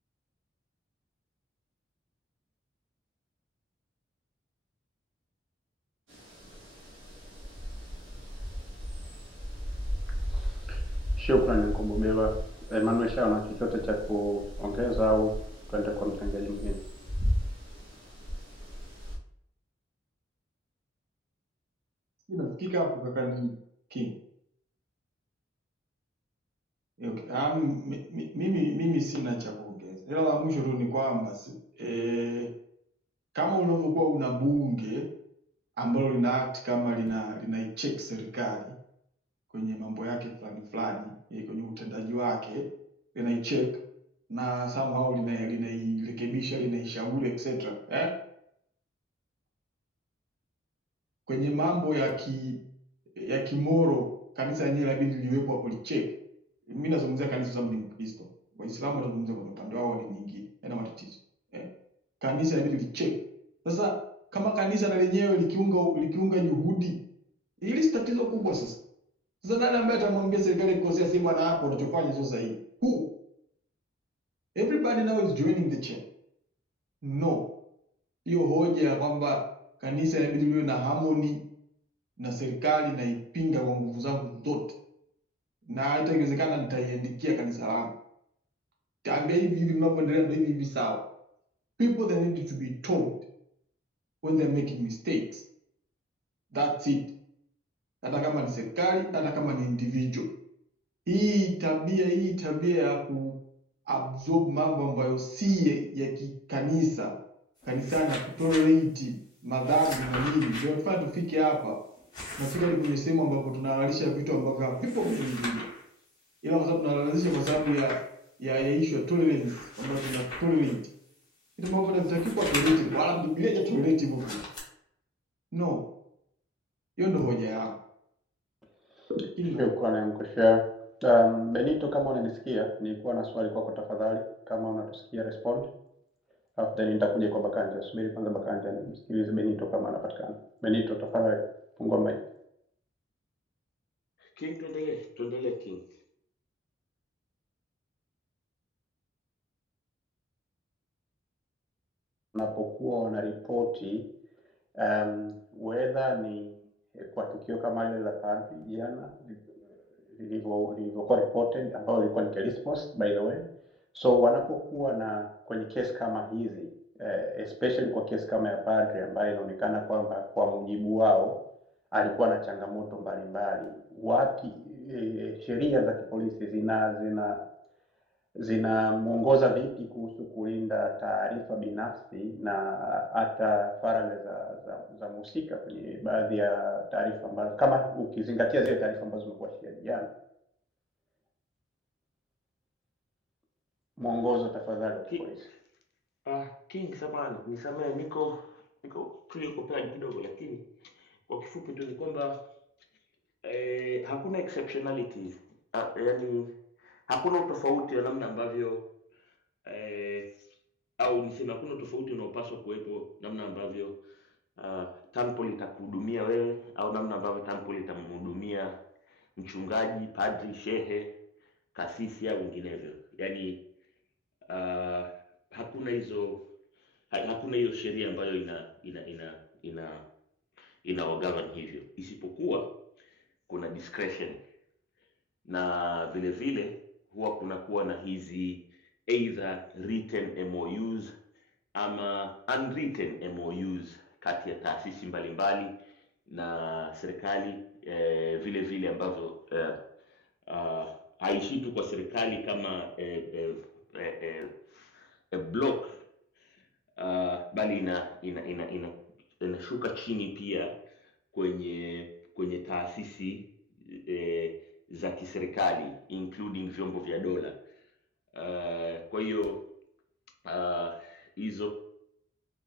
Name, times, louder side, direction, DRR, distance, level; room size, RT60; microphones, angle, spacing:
sound 1, 6.1-19.2, equal, 85° right, 0.9 m, -35 dB
voice 1, 10.3-10.8 11.2-12.3 12.7-15.3 15.7-16.8 129.6-130.6 131.0-135.6 136.6-140.3 140.6-141.4 141.8-142.2 152.3-154.0 154.7-156.5 156.9-159.4 160.2-163.4 163.9-166.7 167.0-171.3 171.9-177.4 178.3-190.1 194.0-195.0, left 1 dB, ahead, -1 dB, 0.5 m, -29 dB
voice 2, 22.3-23.5 23.9-24.1 27.0-32.5 33.3-35.0 35.8-38.7 39.5-42.6 43.2-43.8 44.3-48.1 51.3-52.6 53.2-54.1 54.4-56.1 56.7-58.3 58.6-61.2 61.5-61.6 62.2-63.1 63.6-64.0 64.3-66.9 67.6-68.7 69.4-72.5 72.8-73.0 74.6-76.0 77.0-77.4 78.3-79.4 79.8-81.4 82.2-84.6 85.7-87.9 89.0-91.0 91.8-93.1 94.2-95.4 96.5-97.0 98.0-100.2 101.1-103.3 103.9-107.1 107.6-109.2 109.4-111.8 112.4-115.7 116.4-117.9 118.4-120.8 121.6-124.4 125.5-125.8 127.0-127.7 129.1-129.6, equal, 55° right, 1 dB, 0.7 m, -28 dB
sound 2, 107.6-108.6 109.6-110.6 112.0-112.9 114.7-115.8 117.0-118.0 118.6-118.7 119.4-120.8 121.6-123.1 124.1-124.6, left 1 dB, 20° left, 0.9 m, -38 dB
voice 3, 144.4-145.8 195.1-195.2 195.4-195.6 196.3-198.6 198.9-200.6 201.3-202.4 203.4-205.3 205.7-206.4 206.8-208.8 209.6-210.2 211.0-213.9 214.6-214.9 215.1-218.8 219.4-221.1 221.8-222.9 223.2-223.5 224.5-225.1 225.5-226.3 227.1-229.4 229.6-230.0 230.6-232.6 233.5-234.4 235.5-236.7 237.1-238.6 239.1-241.2 241.7-245.7 246.3-247.6 247.8-249.8 250.5-250.9 251.2-253.6 253.9-254.5 254.7-255.1 255.3-256.0 257.0-258.9 259.4-260.7 261.3-262.0 262.4-263.4 263.9-264.5 264.9-267.5 268.3-269.6 270.4-271.7, left 3 dB, 55° left, 4 dB, 0.4 m, -33 dB
2.5 x 2.1 x 3.9 m, 0.71 s
head